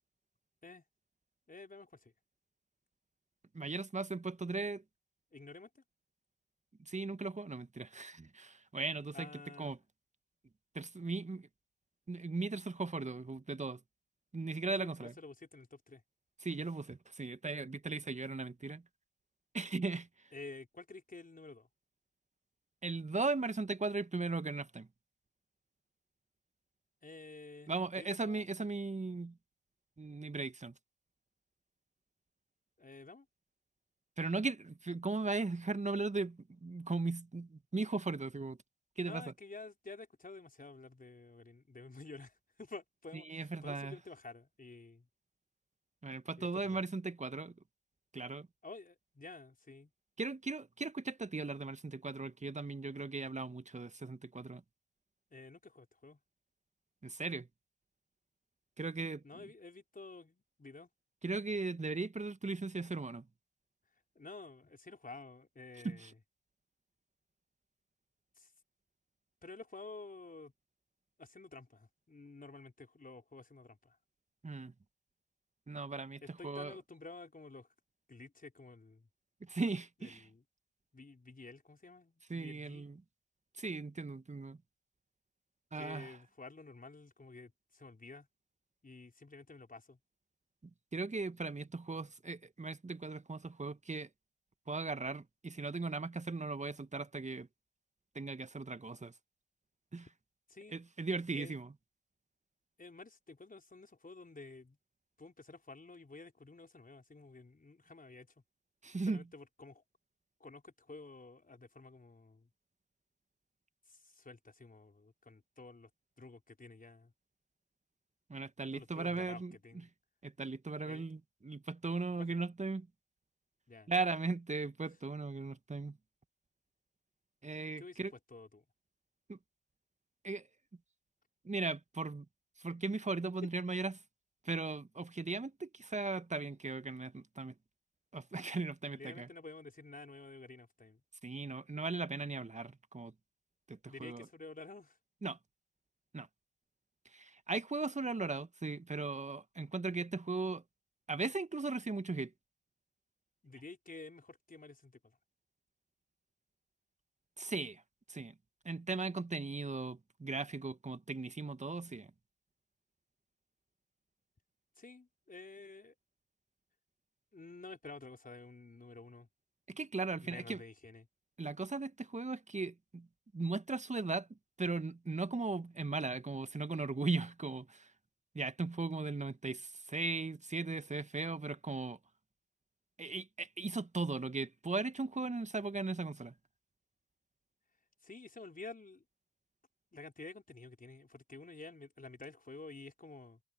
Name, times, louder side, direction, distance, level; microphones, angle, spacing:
voice 1, 1.5-2.1 5.3-5.8 9.1-9.7 14.8-16.0 20.3-21.7 27.0-28.5 32.8-33.3 39.0-45.1 46.4-46.8 48.6-49.9 55.3-56.2 59.2-60.9 64.1-66.1 68.4-68.5 69.4-70.5 71.2-74.0 76.2-77.7 78.1-79.1 80.0-80.4 80.9-82.9 85.7-88.3 88.8-90.0 100.5-100.8 101.3-101.5 102.8-104.8 105.2-108.3 109.1-109.8 110.4-112.5 113.9-115.9 116.2-117.1 118.7-119.9 120.8-121.1 122.2-122.4 123.7-123.9 124.9-125.0 127.8-128.6 138.9-141.0 143.9-145.0 153.4-155.0 164.8-165.9 167.3-169.3 170.2-171.1 188.0-189.0 189.9-193.4, left 3 dB, 25° left, 4.7 m, -51 dB
voice 2, 3.5-4.8 6.8-9.8 10.8-11.5 12.1-13.8 14.3-15.1 16.4-18.8 19.5-20.1 22.8-24.9 27.7-29.4 30.0-30.7 34.2-38.6 39.0-39.3 43.1-44.0 46.0-47.5 48.1-48.5 50.2-54.6 57.0-57.5 58.8-59.4 61.2-63.3 65.8-66.1 74.4-74.7 75.7-76.8 79.4-80.3 82.3-83.0 83.6-84.6 85.7-86.1 90.9-94.1 94.7-97.5 98.2-99.1 99.9-100.1 100.7-101.7 108.8-109.2 118.3-119.5 120.2-122.9 123.9-126.0 127.4-128.1 129.3-129.4 130.2-130.4 131.4-132.3 132.6-133.9 134.5-137.5 138.1-139.3 141.2-143.1 143.7-144.3 145.2-145.4 146.1-146.3 147.1-150.6 151.1-152.3 157.4-157.8 158.1-158.3 158.7-162.1 169.7-170.6 171.4-173.1 173.3-177.9 178.3-182.0 183.0-186.3, right 3 dB, 20° right, 1.9 m, -38 dB
figure-of-eight pair, 40°, 35 cm